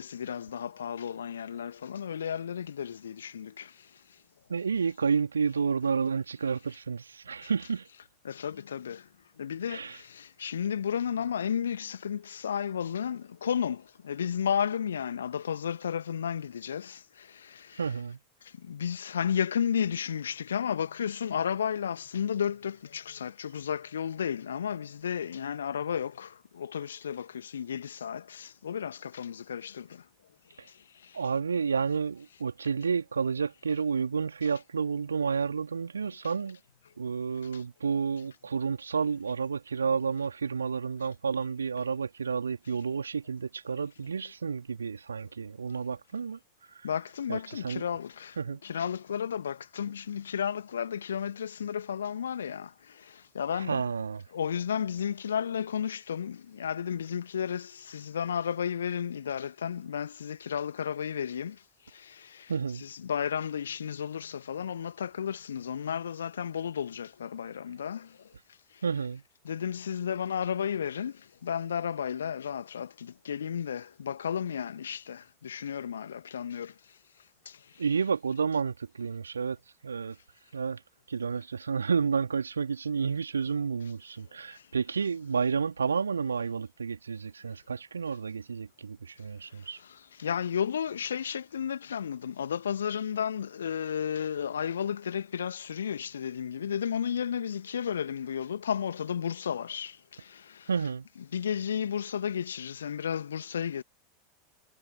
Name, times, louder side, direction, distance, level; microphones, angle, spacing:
voice 1, 0.0-3.7 8.2-9.0 9.4-17.8 18.7-30.0 36.2-36.3 46.8-48.4 48.6-52.7 53.4-53.8 54.3-61.6 61.9-68.1 69.5-71.1 71.4-76.7 90.2-100.0 100.2-100.6 101.3-103.8, left 8 dB, 70° left, 1.6 m, -33 dB
voice 2, 4.5-7.9 9.7-10.0 17.8-18.2 31.1-36.6 37.0-46.4 47.3-47.8 48.4-48.6 53.5-54.3 62.5-62.9 68.8-69.2 77.8-79.6 79.8-80.2 80.5-80.8 81.1-89.8 100.7-101.1, right 5 dB, 75° right, 2.9 m, -30 dB
figure-of-eight pair, 85°, 0 cm